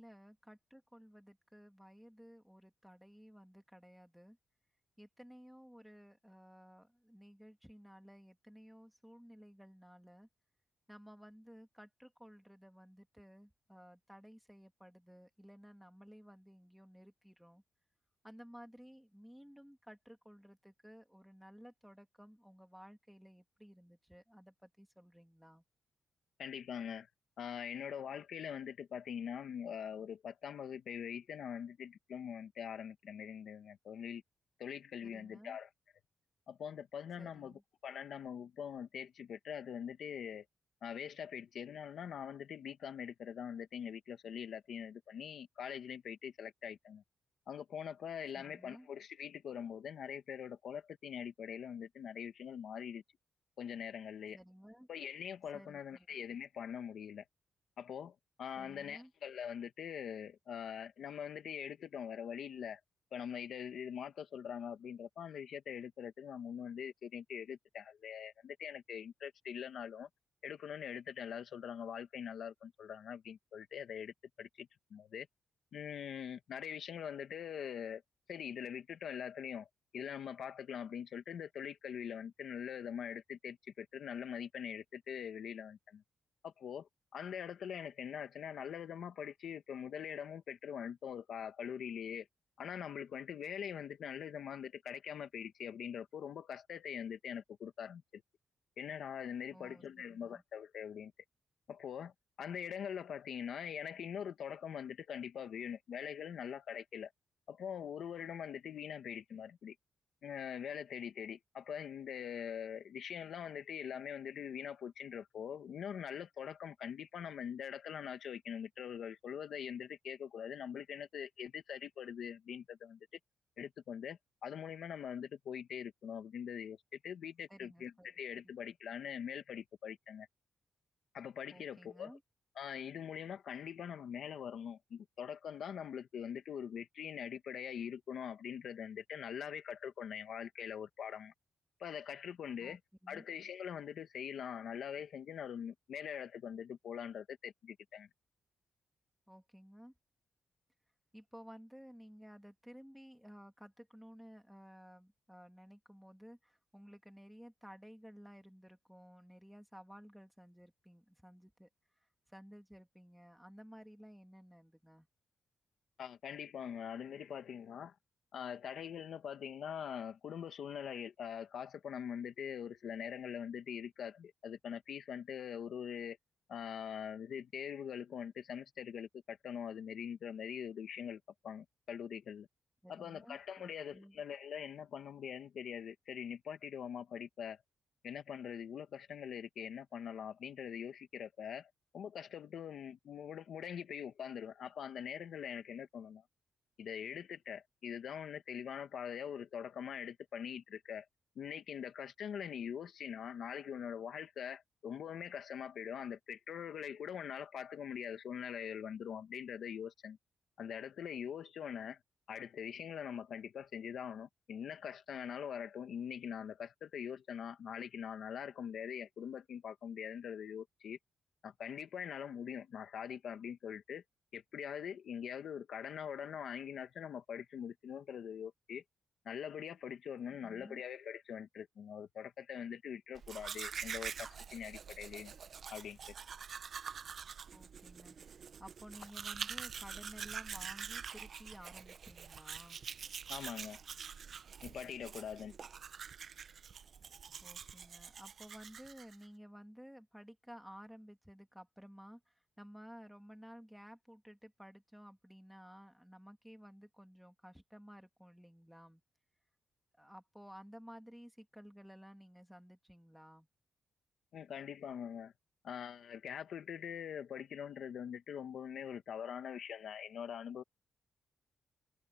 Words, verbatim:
இல்ல கற்றுக்கொள்வதற்கு வயது ஒரு தடையே வந்து கிடையாது. எத்தனையோ ஒரு அ நிகழ்ச்சினால, எத்தனையோ சூழ்நிலைகள்னால நம்ம வந்து கற்றுக்கொள்றத வந்துட்டு அ தடை செய்யப்படுது. இல்லன்னா நம்மளே வந்து எங்கேயோ நிறுத்திர்றோம். அந்த மாதிரி மீண்டும் கற்றுக்கொள்றதுக்கு ஒரு நல்ல தொடக்கம் உங்க வாழ்க்கையில எப்படி இருந்துச்சு? அத பத்தி சொல்றீங்களா? கண்டிப்பாங்க. ஆ என்னோட வாழ்க்கையில வந்துட்டு பார்த்தீங்கன்னா, அ ஒரு பத்தாம் வகுப்பை வைத்து நான் வந்துட்டு டிப்ளமோ வந்துட்டு ஆரம்பிக்கிற மாரி இருந்ததுங்க. தொழில் தொழிற்கல்வி சரிங்க, வந்துட்டு ஆரம் அப்போ அந்த பதினொன்றாம் சரி. வகுப்பு, பன்னிரண்டாம் வகுப்பும் தேர்ச்சி பெற்று அது வந்துட்டு அ வேஸ்ட்டா போயிடுச்சு. எதனாலன்னா, நான் வந்துட்டு பிகாம் எடுக்கிறதா வந்துட்டு எங்க வீட்ல சொல்லி எல்லாத்தையும் இது பண்ணி, காலேஜ்லயும் போயிட்டு செலக்ட் ஆயிட்டேங்க. அங்க போனப்ப எல்லாமே சரிங்க, பண்ணி முடிச்சுட்டு வீட்டுக்கு வரும்போது, நெறைய பேரோட குழப்பத்தின் அடிப்படையில வந்துட்டு நெறைய விஷயங்கள் மாறிடுச்சு. கொஞ்ச நேரங்கள்லயே. சரிங்க. அப்ப என்னையும் சரி, குழப்புனதுனால சரி. எதுவுமே பண்ண முடியல. அப்போ அ அந்த சரிங்க, நேரங்கள்ல வந்துட்டு அ நம்ம வந்துட்டு எடுத்துட்டோம். வேற வழி இல்ல. இப்ப நம்ம இத இது மாத்த சொல்றாங்க அப்படின்றப்ப, அந்த விஷயத்த எடுக்குறதுக்கு நான் முன் வந்து சரின்ட்டு எடுத்துட்டேன். அதுல வந்துட்டு எனக்கு இன்ட்ரெஸ்ட் இல்லனாலும், எடுக்கணும்னு எடுத்துட்டேன். எல்லாரும் சொல்றாங்க, வாழ்க்கை நல்லா இருக்கும்னு சொல்றாங்க அப்படின்னு சொல்லிட்டு அத எடுத்து படிச்சுட்டு இருக்கும்போது, ம் நெறைய விஷயங்கள் வந்துட்டு சரி இதுல விட்டுட்டோம் எல்லாத்துலயும். இதுல நம்ம பாத்துக்கலாம் அப்படின்னு சொல்லிட்டு, இந்த தொழிற்கல்வியில வந்துட்டு நல்ல விதமா எடுத்து தேர்ச்சி பெற்று நல்ல மதிப்பெண் எடுத்துட்டு வெளியில வந்துட்டேங்க. அப்போ அந்த இடத்துல எனக்கு என்ன ஆச்சுன்னா, நல்ல விதமா படிச்சு இப்ப முதல் இடமும் பெற்று வந்துட்டோம் ஒரு க கல்லூரியிலேயே. ஆனா நம்மளுக்கு வந்துட்டு வேலை வந்துட்டு நல்ல விதமா வந்துட்டு கிடைக்காம போயிடுச்சு அப்படின்றப்போ ரொம்ப கஷ்டத்தை வந்துட்டு எனக்கு குடுக்க ஆரம்பிச்சுருச்சு. என்னடா இது மாரி ஓ! படிச்சோமே ரொம்ப சரிங்க. கஷ்டப்பட்டு அப்படின்ட்டு. அப்போ அந்த இடங்கள்ல பார்த்தீங்கன்னா, எனக்கு இன்னொரு தொடக்கம் வந்துட்டு கண்டிப்பா வேணும். வேலைகள் நல்லா கிடைக்கல. அப்போ ஒரு வருடம் வந்துட்டு வீணா போயிடுச்சு மறுபடி. அ வேலை தேடி தேடி. அப்ப இந்த விஷயம்லாம் வந்துட்டு எல்லாமே வந்துட்டு வீணா போச்சுன்றப்போ, இன்னொரு நல்ல தொடக்கம் கண்டிப்பா நம்ம இந்த இடத்துலனாச்சும் வைக்கணும். மற்றவர்கள் சொல்வதை வந்துட்டு கேட்கக்கூடாது. நம்மளுக்கு என்னது எது சரிப்படுது அப்படின்றத வந்துட்டு எடுத்துக்கொண்டு, அது மூலியமா நம்ம வந்துட்டு போயிட்டே இருக்கணும் அப்படின்றத யோசிச்சுட்டு பிடெக் சரிங்க, ட்ரிப்லி சரி, வந்துட்டு சரி. எடுத்து படிக்கலான்னு மேல் படிப்பு படிச்சேங்க. அப்ப படிக்கிறப்போ, ஓகேங்க. ஆ இது மூலியமா கண்டிப்பா நம்ம மேல வரணும். இந்த தொடக்கம் தான் நம்மளுக்கு வந்துட்டு ஒரு வெற்றியின் அடிப்படையா இருக்கணும் அப்படின்றத வந்துட்டு நல்லாவே கற்றுக்கொண்டேன் என் வாழ்க்கையில ஒரு பாடமா. இப்ப அத கற்றுக்கொண்டு, ஓகேங்க. அடுத்த விஷயங்கள வந்துட்டு செய்யலாம். நல்லாவே செஞ்சு நான் ஒரு மேல இடத்துக்கு வந்துட்டு போலான்றத தெரிஞ்சுக்கிட்டேங்க. ஓகேங்க. இப்போ வந்து நீங்க அத திரும்பி அ கத்துக்கணும்னு அ அ நெனைக்கும்போது, உங்களுக்கு நெறைய தடைகள்லாம் இருந்திருக்கும். நெறைய சவால்கள் செஞ்சிருப்பீங் சஞ்சித்து சந்திச்சிருப்பீங்க. அந்த மாரிலாம் என்னென்ன இருந்துங்க? ஆ கண்டிப்பாங்க. அது மாரி பார்த்தீங்கன்னா, அ தடைகள்னு பார்த்தீங்கன்னா, குடும்ப சூழ்நிலைகள். அ காசு பணம் வந்துட்டு ஒரு சில நேரங்கள்ல வந்துட்டு இருக்காது. அதுக்கான ஃபீஸ் வந்துட்டு ஒரு ஒரு ஆ இது தேர்வுகளுக்கும் வந்துட்டு செமஸ்டர்களுக்கு கட்டணும். அது மாரின்ற மாரி ஒரு விஷயங்கள் பார்ப்பாங்க, கல்லூரிகள்ல. அப்ப அந்த சரிங்க. கட்ட முடியாத ஓகே. சூழ்நிலையில என்ன பண்ண முடியாதுன்னு தெரியாது. சரி நிப்பாட்டிடுவோமா படிப்ப? என்ன பண்றது? இவ்ளோ கஷ்டங்கள் இருக்கே! என்ன பண்ணலாம்? அப்படின்றத யோசிக்கிறப்ப, ரொம்ப கஷ்டப்பட்டு மு முட முடங்கி போய் உட்கார்ந்துருவேன். அப்ப அந்த நேரங்கள்ல எனக்கு என்ன தோணும்னா, இத எடுத்துட்ட. இதுதான் ஒண்ணு தெளிவான பாதையா ஒரு தொடக்கமா எடுத்து பண்ணிட்டு இருக்க. இன்னைக்கு இந்த கஷ்டங்கள நீ யோசிச்சீன்னா, நாளைக்கு உன்னோட வாழ்க்கை ரொம்பவுமே கஷ்டமா போயிடும். அந்த பெற்றோர்களை கூட உன்னால பார்த்துக்க முடியாத சூழ்நிலைகள் வந்துரும் அப்படின்றத யோசிச்சேன். அந்த இடத்துல யோசிச்சோனே, அடுத்த விஷயங்கள நம்ம கண்டிப்பா செஞ்சு தான் ஆகணும். என்ன கஷ்டம் வேணாலும் வரட்டும். இன்னைக்கு நான் அந்த கஷ்டத்த யோசிச்சேன்னா, நாளைக்கு நான் நல்லா இருக்க முடியாது. என் குடும்பத்தையும் பார்க்க முடியாதுன்றத யோசிச்சு, நான் கண்டிப்பா என்னால முடியும். நான் சாதிப்பேன் அப்படின்னு சொல்லிட்டு எப்படியாவது எங்கேயாவது ஒரு கடன உடன வாங்கினாச்சும் நம்ம படிச்சு முடிக்கணும்ன்றத யோசிச்சு, நல்லபடியா படிச்சு வரணும்னு சரிங்க. நல்லபடியாவே படிச்சு வந்துட்டு இருக்கேங்க. ஒரு தொடக்கத்த வந்துட்டு விட்டுறக்கூடாது. எந்த ஒரு கஷ்டத்தின் அடிப்படையிலயும் அப்படின்ட்டு. ஓகேங்க. அப்போ நீங்க வந்து கடனெல்லாம் வாங்கி திருப்பி ஆரம்பிச்சீங்களா? ஆமாங்க. நிப்பாட்டிடக்கூடாதுன்ட்டு. ஓகேங்க. அப்போ வந்து நீங்க வந்து படிக்க ஆரம்பிச்சதுக்கு அப்புறமா, நம்ம ரொம்ப நாள் கேப் உட்டுட்டு படிச்சோம் அப்டின்னா, நமக்கே வந்து கொஞ்சம் கஷ்டமா இருக்கும் இல்லைங்களா? அப்போ அந்த மாதிரி சிக்கல்கள் எல்லாம் நீங்க சந்திச்சீங்களா? ம். கண்டிப்பாங்கங்க. ஆ கேப் விட்டுட்டு படிக்கணும்ன்றது வந்துட்டு ரொம்பவுமே ஒரு தவறான விஷயம் தான். என்னோட அனுபவம்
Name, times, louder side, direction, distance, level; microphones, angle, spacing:
voice 1, 0.0-4.4 5.0-10.3 10.9-17.6 18.2-25.6 35.0-35.6 37.2-37.6 48.3-48.9 54.3-54.9 55.5-56.1 58.6-59.1 99.5-100.4 127.5-128.1 128.3-128.5 131.5-132.2 142.6-142.8 143.0-143.3 149.3-149.9 151.1-161.7 162.3-165.1 182.8-184.2 230.4-230.8 237.5-238.2 238.6-242.8 247.4-259.0 260.0-263.5, equal, ahead, 2.7 m, -55 dB
voice 2, 26.4-27.1 27.4-34.2 34.6-35.7 36.5-37.5 37.8-40.5 40.8-47.0 47.5-53.0 53.6-54.4 54.9-57.2 57.8-62.8 63.1-70.1 70.4-75.3 75.7-78.0 78.3-79.7 79.9-86.0 86.4-92.3 92.6-98.2 98.8-101.1 101.7-102.1 102.4-107.1 107.5-109.8 110.2-123.0 123.6-130.3 131.1-132.2 132.6-141.3 141.8-142.8 143.1-148.1 166.0-167.9 168.3-176.2 176.5-182.5 182.9-187.6 188.0-196.2 196.8-201.1 201.4-210.2 210.6-212.0 212.3-221.0 221.4-224.0 224.3-228.8 229.3-235.3 235.7-236.0 243.3-243.8 244.6-245.6 264.3-265.3 265.6-270.6, left 8 dB, 75° left, 1.8 m, -43 dB
Domestic sounds home sounds, 233.2-249.2, right 6 dB, 55° right, 0.8 m, -46 dB
cardioid pair, 110°, 0 cm